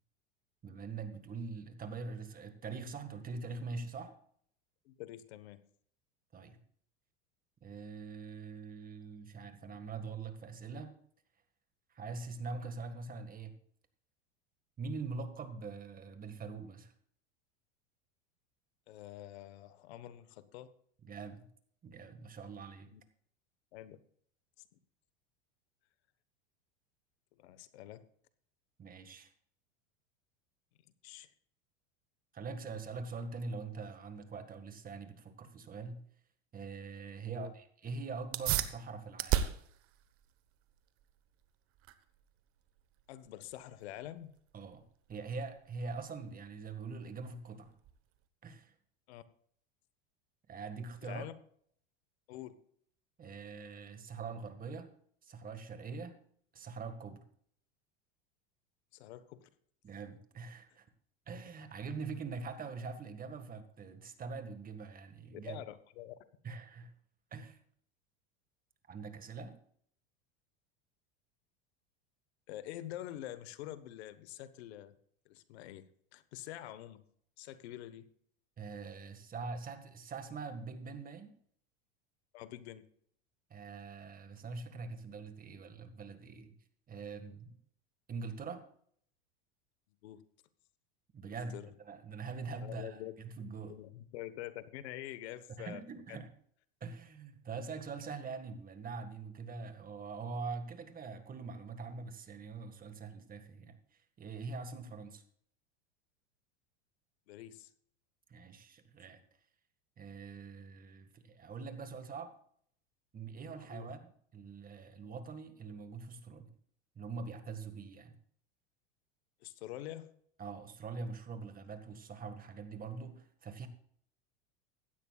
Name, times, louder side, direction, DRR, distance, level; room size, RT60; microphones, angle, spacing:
voice 1, 0.6-4.1 6.3-6.6 7.6-11.0 11.9-13.6 14.8-16.9 21.0-21.5 21.8-22.9 28.8-29.3 32.3-36.0 36.5-39.5 44.5-44.8 45.1-47.8 48.4-48.7 50.5-51.3 53.2-54.9 55.2-56.2 56.5-57.2 59.8-60.9 61.3-65.6 66.4-66.9 67.3-67.6 68.9-69.6 78.6-81.3 83.5-86.6 86.9-87.6 88.1-88.7 91.1-91.6 91.8-93.8 95.6-96.3 96.8-103.8 104.2-105.2 108.3-109.2 110.0-112.3 113.1-116.5 117.0-118.2 120.4-123.7, right 4 dB, 25° right, 9 dB, 1.7 m, -43 dB
voice 2, 4.8-5.6 18.9-20.7 22.9-23.0 23.7-24.0 27.4-28.0 31.0-31.3 37.3-37.5 43.1-44.3 49.1-49.2 51.0-51.4 52.3-52.6 58.9-59.5 65.3-66.1 72.5-74.9 75.2-77.0 77.4-78.1 82.3-82.9 90.0-90.2 91.2-91.7 92.6-93.1 93.7-95.8 96.1-96.2 107.3-107.7 113.7-113.9 119.4-120.1, left 13 dB, 75° left, 13 dB, 1.2 m, -46 dB
sound 1, 38.2-48.3, right 11 dB, 45° right, 1.2 m, -39 dB
16.5 x 12.5 x 2.4 m, 0.62 s
supercardioid pair, 115°, 32 cm